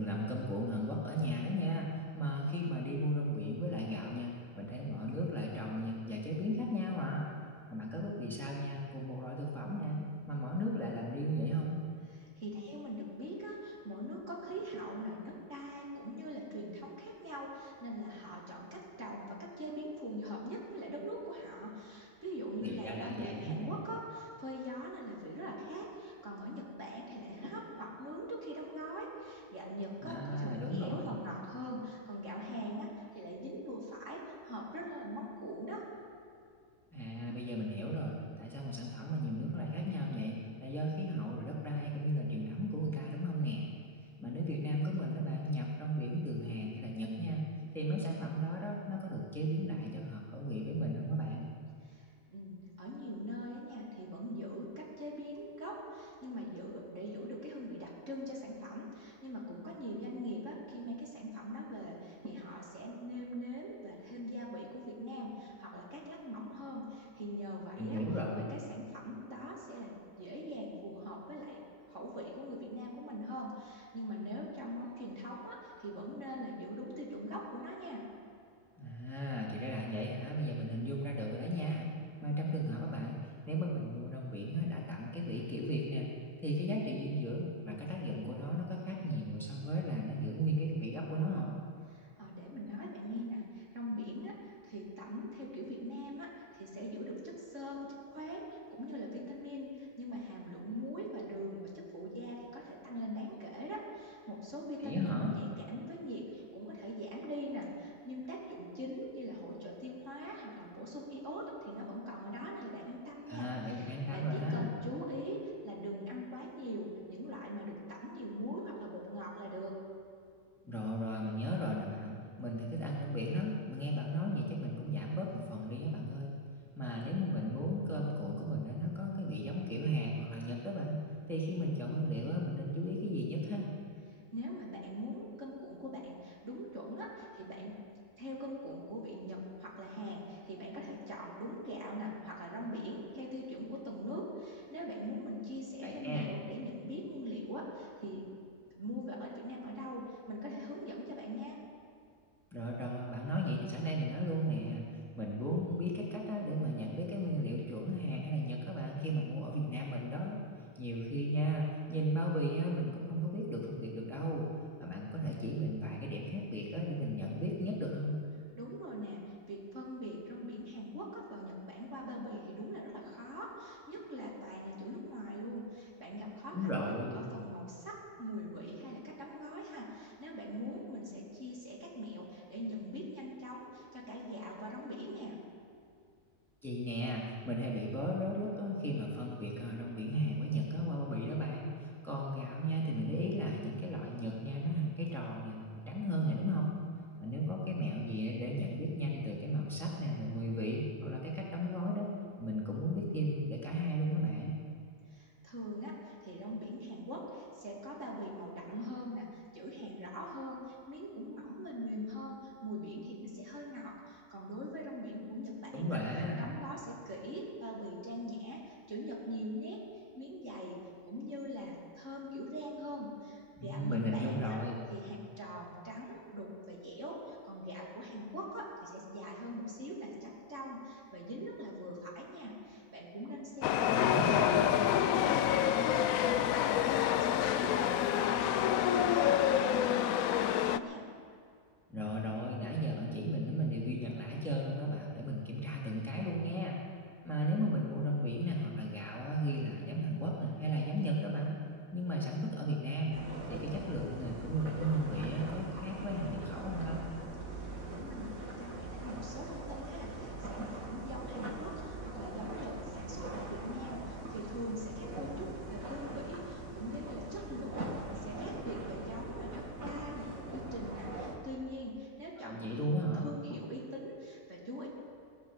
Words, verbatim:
làm cơm cuộn Hàn Quốc ở nhà đó nha. Mà khi mà đi mua rong biển với lại gạo nha, mình thấy mỗi nước lại trồng nha và chế biến khác nhau mà. Mà bạn có biết vì sao nha, cùng một loại thực phẩm nha, mà mỗi nước lại làm riêng vậy không? Thì theo mình được biết á, mỗi nước có khí hậu nè, đất đai cũng như là truyền thống khác nhau, nên là họ chọn cách trồng và cách chế biến phù hợp nhất với lại đất nước của họ. Ví dụ như Thì là ra là rong biển vậy. Hàn Quốc á, phơi gió nên là vị rất là khác, còn ở Nhật Bản thì lại hấp hoặc nướng trước khi đóng gói. Gạo Nhật á, thì À, thường đúng dẻo rồi. và ngọt hơn, còn gạo Hàn á, thì lại dính vừa phải, hợp rất là món cuộn đó. À, bây giờ mình hiểu rồi, tại sao một sản phẩm mà nhiều nước lại khác nhau vậy? Là do khí hậu rồi đất đai cũng như là truyền thống của người ta đúng không nè? Mà nếu Việt Nam của mình các bạn nhập rong biển từ Hàn hay là Nhật nha, thì mấy sản phẩm đó đó nó có được chế biến lại cho hợp khẩu vị với mình không các bạn? Ừm, ở nhiều nơi á nha thì vẫn giữ cách chế biến gốc, nhưng mà giữ để giữ được cái hương vị đặc trưng cho sản phẩm. Nhưng mà cũng có nhiều doanh nghiệp á, khi mang cái sản phẩm đó về thì họ sẽ nêm nếm và thêm gia vị của Việt Nam hoặc là cắt lát mỏng hơn. Thì nhờ vậy Mình á, hiểu rồi. mà cái sản phẩm đó sẽ là dễ dàng phù hợp với lại khẩu vị của người Việt Nam của mình hơn. Nhưng mà nếu trong món truyền thống á, thì vẫn nên là giữ đúng tiêu chuẩn gốc của nó nha. À, thì ra là vậy hả? Bây giờ mình hình dung ra được rồi đó nha. Mà trong trường hợp các bạn, nếu mà mình mua rong biển á, đã tặng cái vị kiểu Việt nè, thì cái giá trị dinh dưỡng và cái tác dụng của nó nó có khác nhiều so với là nó giữ nguyên cái vị gốc của nó không? Ờ, để mình nói bạn nghe nè, rong biển á, thì tẩm theo kiểu Việt Nam á, thì sẽ giữ được chất xơ, chất khoáng cũng như là vitamin, nhưng mà hàm lượng muối và đường và chất phụ gia thì có thể tăng lên đáng kể đó. Một số Vậy á vitamin hả? nhạy cảm với nhiệt cũng có thể giảm đi nè, nhưng tác dụng chính như là hỗ trợ tiêu hóa hoặc là bổ sung iốt á, thì nó vẫn còn ở đó nên là bạn yên tâm nha. À, vậy mình an tâm Bạn rồi chỉ cần ha. chú ý là đừng ăn quá nhiều những loại mà được tẩm nhiều muối hoặc là bột ngọt là được. Rồi, rồi, mình nhớ rồi nè bạn. Mình thì thích ăn rong biển lắm, mà nghe bạn nói vậy chắc mình cũng giảm bớt một phần đi á bạn ơi. Mà nếu mà mình muốn cơm cuộn của mình á, nó có cái vị giống kiểu Hàn hoặc là Nhật đó bạn, thì khi mình chọn nguyên liệu á, mình nên chú ý cái gì nhất ha? Nếu mà bạn muốn cơm cuộn của bạn đúng chuẩn á, thì bạn theo cơm cuộn của vị Nhật hoặc là Hàn thì bạn có thể chọn đúng gạo nè hoặc là rong biển theo tiêu chuẩn của từng nước. Nếu bạn muốn mình chia sẻ Vậy thêm mẹo nha. để nhận biết nguyên liệu á, thì mua về ở Việt Nam ở đâu mình có thể hướng dẫn cho bạn nha. Rồi, rồi, bạn nói vậy thì sẵn đây mình nói luôn nè. Mình muốn biết cái cách á để mà nhận biết cái nguyên liệu chuẩn Hàn hay là Nhật các bạn khi mà mua ở Việt Nam mình đó. Nhiều khi nha, nhìn bao bì á mình cũng không có biết được phân biệt được đâu. Mà bạn có thể chỉ mình vài cái điểm khác biệt á để mình nhận biết nhất được không? Đúng rồi nè, việc phân biệt rong biển Hàn Quốc á và Nhật Bản qua bao bì thì đúng là rất là khó, nhất là toàn là chữ nước ngoài luôn. Bạn gặp khó Đúng khăn nhất rồi. ở phần màu sắc, mùi vị hay là cách đóng gói ha. Nếu bạn muốn mình sẽ chia sẻ các mẹo để nhận biết nhanh chóng cho cả gạo và rong biển nè. Vậy nè, mình hay bị bối rối lúc á khi mà phân biệt, ờ, rong biển Hàn với Nhật á qua bao bì đó bạn. Còn gạo nha thì mình để ý là những cái loại Nhật nha, nó hình cái tròn nè, trắng hơn nè, đúng hông? Mà nếu có cái mẹo gì á để nhận biết nhanh từ cái màu sắc nè, rồi mùi vị hoặc là cái cách đóng gói đó, mình cũng muốn biết thêm về cả hai luôn á bạn. Thường á thì rong biển Hàn Quốc sẽ có bao bì màu đậm hơn nè, chữ Hàn rõ hơn, miếng cũng mỏng mềm mềm hơn, mùi biển thì nó sẽ hơi ngọt. Còn đối với rong biển của Nhật Bản Đúng rồi á, á. đóng gói sẽ kỹ, bao bì trang nhã, chữ nhật nhiều nét, miếng dày cũng như là thơm kiểu rang hơn. Gạo Ừm, Nhật mình hình dung Bản á rồi. thì hạt tròn, trắng, đục và dẻo, còn gạo của Hàn Quốc á thì sẽ dài hơn một xíu nè, chắc trong và dính rất là vừa phải nha. Bạn cũng nên xem là cái màu sắc của bao bì á, có màu đậm hoặc là có màu xanh tím để bạn nhận biết nhanh hơn và dễ phân biệt giữa hai loại đó nha. Rồi, rồi, nãy giờ bạn chỉ mình á mình đều ghi nhận lại hết trơn luôn đó bạn, để mình kiểm tra từng cái luôn nha. Mà nếu mà mình mua rong biển nè, hoặc là gạo á ghi là giống Hàn Quốc nè, hay là giống Nhật đó bạn, nhưng mà sản xuất ở Việt Nam thì cái chất lượng nè, cũng như là cái hương vị á có khác với hàng nhập khẩu hông ta? Để mình nói cho bạn thấy một số thông tin ha. Sản phẩm giống Hàn Quốc hoặc là giống Nhật sản xuất tại Việt Nam thì thường sẽ khác một chút về hương vị cũng như là chất lượng, sẽ khác biệt về giống và đất đai nè, quy trình nè. Tuy nhiên, nếu chọn Vậy luôn á hả? thương hiệu uy tín và chú ý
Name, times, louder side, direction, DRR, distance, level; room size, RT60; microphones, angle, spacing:
voice 1, 0.0-7.3 7.7-11.8 22.6-23.8 30.0-31.1 36.9-43.6 44.2-51.5 67.8-68.5 78.8-81.9 82.2-86.1 86.4-91.6 104.8-105.3 113.3-114.7 120.6-126.4 126.8-133.7 145.8-146.3 152.5-154.9 155.2-160.4 160.8-164.5 164.8-168.2 176.5-177.2 186.6-196.7 197.2-202.1 202.4-204.6 215.7-216.4 223.6-224.9 233.9-234.7 241.9-246.8 247.2-251.6 251.9-253.2 253.5-257.0 272.4-273.3, equal, ahead, -3 dB, 2.7 m, -35 dB
voice 2, 12.2-35.8 51.8-68.0 68.3-78.1 91.9-119.7 134.3-137.8 138.2-148.2 148.8-151.6 168.6-185.4 205.1-216.0 216.3-219.8 220.1-220.8 221.0-224.6 224.9-234.4 234.9-241.0 257.5-258.3 258.6-272.8 273.2-274.9, equal, 60° right, -4 dB, 3.3 m, -42 dB
Chatter / Subway metro underground, 233.6-240.8, left 11 dB, 90° left, 1.0 m, -28 dB
sound 1, 253.1-271.4, right 2 dB, 85° right, 2.5 m, -42 dB
17.0 x 10.5 x 7.5 m, 2.3 s
omnidirectional pair, 1.4 m